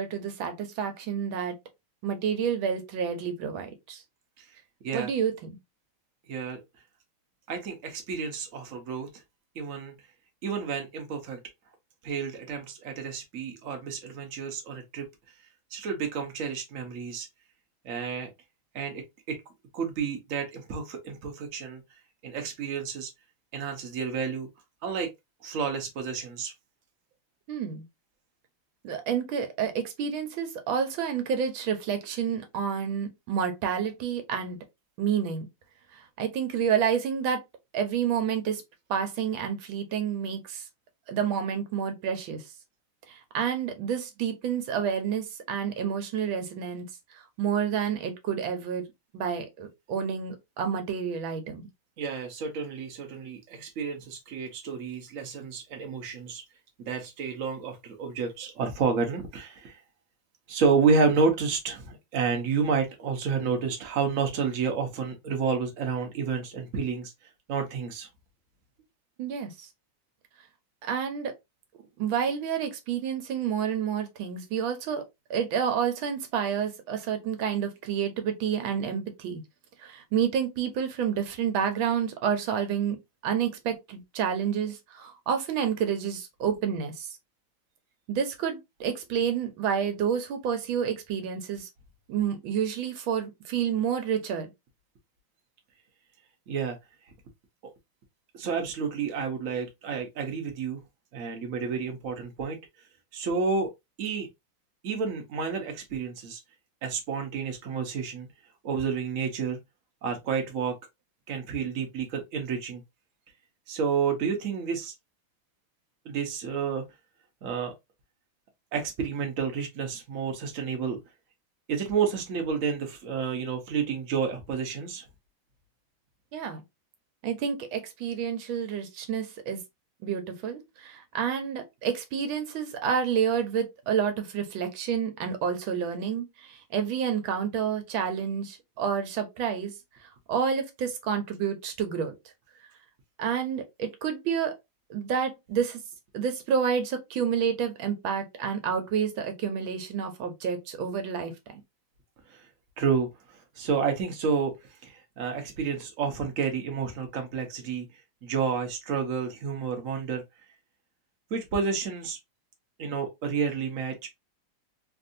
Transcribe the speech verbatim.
to the satisfaction that material wealth rarely provides. What do Yeah, you think? yeah. I think experience offer growth, even even when imperfect. Failed attempts at a recipe or misadventures on a trip still become cherished memories. Uh, and it, it could be that imperf- imperfection in experiences enhances their value, unlike flawless possessions. Hmm. The enc- uh, experiences also encourage reflection on mortality and meaning. I think realizing that every moment is passing and fleeting makes the moment more precious. And this deepens awareness and emotional resonance more than it could ever by owning a material item. Yeah, certainly, certainly. Experiences create stories, lessons, and emotions that stay long after objects are forgotten. So we have noticed, and you might also have noticed, how nostalgia often revolves around events and feelings, not things. Yes. And while we are experiencing more and more things, we also it uh, also inspires a certain kind of creativity and empathy. Meeting people from different backgrounds or solving unexpected challenges often encourages openness. This could explain why those who pursue experiences mm, usually for feel more richer. Yeah, so absolutely, I would like, I agree with you, and you made a very important point. So, e- even minor experiences, a spontaneous conversation, observing nature, or quiet walk, can feel deeply co- enriching. So, do you think this this uh, uh, experimental richness more sustainable? Is it more sustainable than the f- uh, you know fleeting joy of possessions? Yeah, I think experiential richness is beautiful, and experiences are layered with a lot of reflection and also learning. Every encounter, challenge, or surprise, all of this contributes to growth. And it could be a, that this is this provides a cumulative impact and outweighs the accumulation of objects over a lifetime. True. So I think so. Uh, experiences often carry emotional complexity, joy, struggle, humor, wonder, which possessions you know rarely match.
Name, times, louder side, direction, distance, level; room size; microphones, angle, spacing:
voice 1, 0.0-1.6 2.0-4.0 4.9-5.6 27.5-27.8 28.8-34.6 35.0-35.5 35.9-37.4 37.7-38.6 38.9-40.6 41.1-42.4 43.1-46.9 47.1-48.9 49.1-51.6 69.2-69.7 70.8-71.3 72.0-75.0 75.3-79.4 79.8-87.1 88.1-91.7 92.1-94.5 126.3-126.6 127.2-129.6 130.0-139.8 140.0-142.1 143.2-144.6 144.9-145.8 146.1-151.3, right 7 dB, 70° right, 1.5 m, -29 dB
voice 2, 6.3-6.6 7.5-9.1 9.5-9.9 10.4-11.4 12.0-15.1 15.7-17.3 17.8-18.3 18.7-19.4 19.7-21.8 22.2-23.1 23.5-24.5 24.8-25.1 25.4-26.5 52.0-56.4 56.8-59.8 60.5-67.1 67.5-68.1 96.5-96.8 98.3-100.8 101.1-102.6 103.1-103.7 104.0-104.3 104.8-106.4 106.8-108.3 108.6-109.6 110.0-110.7 111.3-112.8 113.7-114.9 116.0-116.8 117.4-117.7 118.7-121.0 121.7-125.0 152.3-152.5 152.8-154.5 154.8-157.9 158.2-160.2 161.3-162.2 162.8-163.9, right 5 dB, 55° right, 0.9 m, -30 dB
3.5 x 2.6 x 2.6 m
omnidirectional pair, 2.3 m